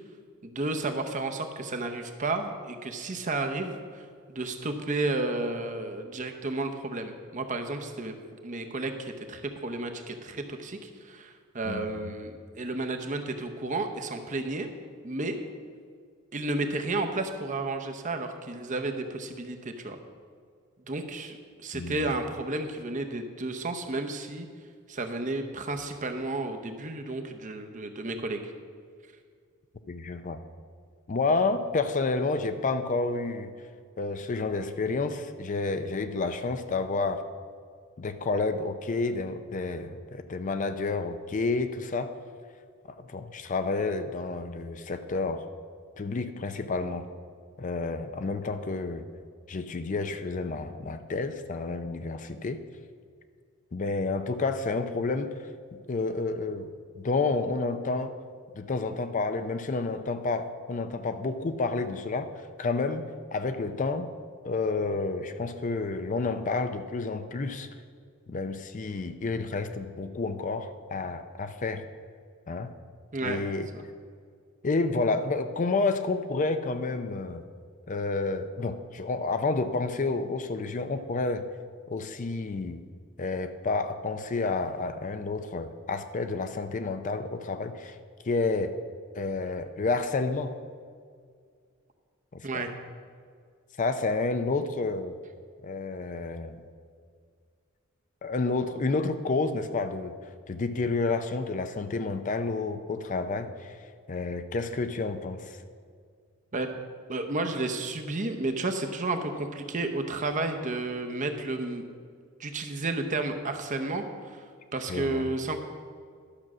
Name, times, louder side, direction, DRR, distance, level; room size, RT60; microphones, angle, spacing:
voice 1, 0.4-8.1 8.4-14.7 15.0-15.4 16.3-20.0 20.9-24.5 24.9-28.5 73.1-73.4 73.7-73.8 92.4-92.7 106.5-106.7 107.1-111.8 112.4-114.5 114.7-115.6, right 2 dB, 35° right, 5 dB, 0.8 m, -32 dB
voice 2, 21.7-22.0 29.9-30.4 31.1-33.5 34.0-37.2 38.0-42.1 43.0-45.5 46.0-47.1 47.6-49.0 49.5-52.6 53.7-55.3 55.9-58.1 58.5-62.3 62.6-64.1 64.4-67.7 68.3-71.8 72.5-72.7 73.2-73.7 74.6-77.4 77.9-81.5 81.9-82.8 83.2-88.0 88.3-88.8 89.2-90.5 92.3-92.6 93.8-95.2 95.6-96.5 98.2-100.1 100.5-103.8 104.1-105.6 114.9-115.3, left 3 dB, 35° left, 9 dB, 0.5 m, -30 dB
12.0 x 6.1 x 6.1 m, 2.1 s
head